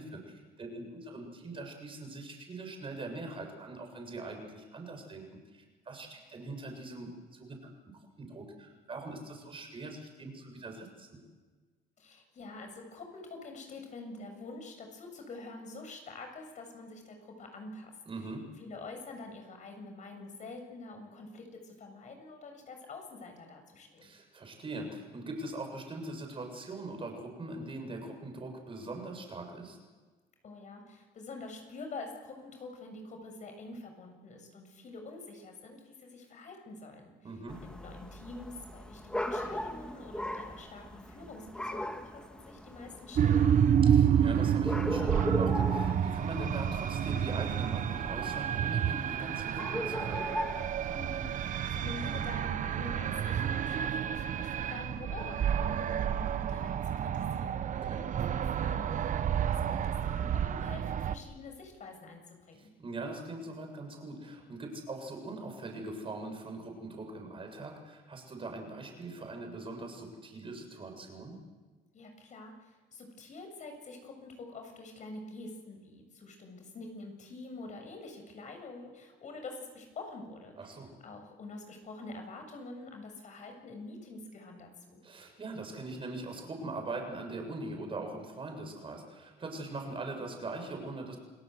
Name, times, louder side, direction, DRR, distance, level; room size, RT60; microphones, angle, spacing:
voice 1, 0.0-5.2 5.5-7.7 8.2-11.1 18.1-18.5 24.0-29.8 37.2-37.6 43.8-50.4 57.7-58.1 62.6-71.4 80.6-80.9 85.0-91.2, right 2 dB, 30° right, 3 dB, 7.3 m, -42 dB
voice 2, 12.0-17.9 18.6-24.1 30.4-37.1 37.6-43.7 50.9-62.7 71.9-80.7 81.0-85.0, left 3 dB, 45° left, 4 dB, 7.4 m, -46 dB
sound 1, 37.5-52.2, left 1 dB, 5° left, 2.1 m, -40 dB
sound 2, 43.2-61.2, right 9 dB, 50° right, 1.3 m, -29 dB
29.5 x 18.5 x 8.1 m, 1.4 s
cardioid pair, 110°, 17 cm